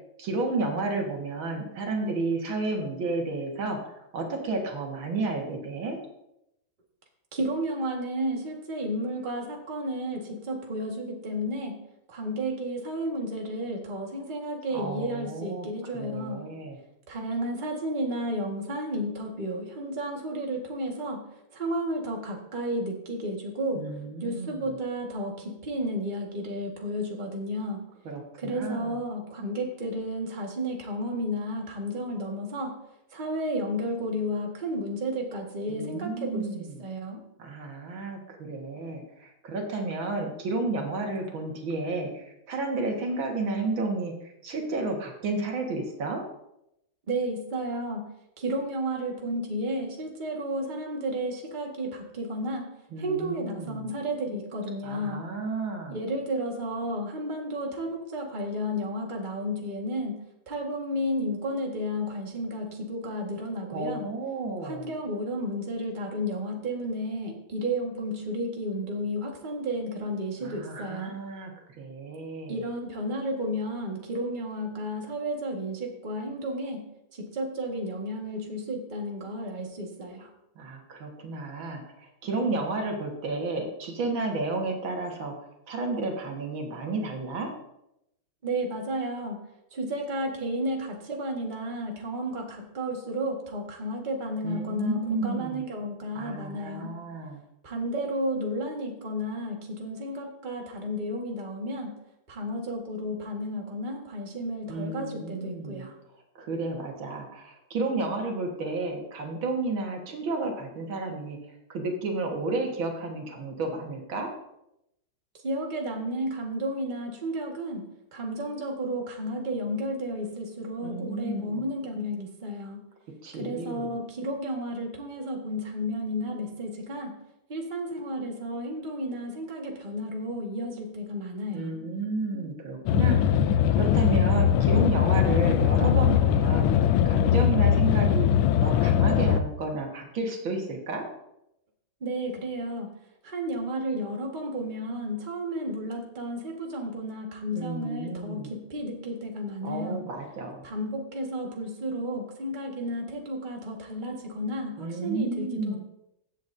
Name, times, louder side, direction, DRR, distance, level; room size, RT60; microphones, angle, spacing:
voice 1, 0.2-3.8 4.1-6.0 14.7-15.7 16.0-16.8 23.7-24.7 28.1-28.9 35.7-36.8 37.4-44.1 44.4-46.2 52.9-53.9 54.8-56.0 63.7-64.9 70.4-71.5 71.8-72.6 80.6-85.3 85.7-87.5 94.4-95.6 96.2-97.4 104.7-105.9 106.4-111.4 111.7-114.3 120.8-121.6 123.2-124.0 131.5-136.7 137.0-138.3 138.6-141.1 147.5-148.5 149.6-150.6 154.8-155.8, right 3 dB, 80° right, 1 dB, 2.3 m, -32 dB
voice 2, 7.3-11.8 12.1-16.4 17.1-21.2 21.5-23.8 24.2-27.8 28.4-32.7 33.1-37.2 47.1-48.0 48.4-52.7 53.0-55.2 55.9-60.1 60.5-64.0 64.6-71.2 72.5-76.8 77.1-80.3 88.4-89.4 89.7-96.9 97.6-101.9 102.3-105.9 115.4-117.8 118.1-122.8 123.3-127.1 127.5-131.7 142.0-142.9 143.2-150.0 150.6-155.8, equal, 25° right, 0 dB, 1.6 m, -32 dB
sound 1, 132.9-139.4, left 10 dB, 85° left, 1.4 m, -21 dB
14.5 x 8.3 x 2.7 m, 0.83 s
omnidirectional pair, 2.2 m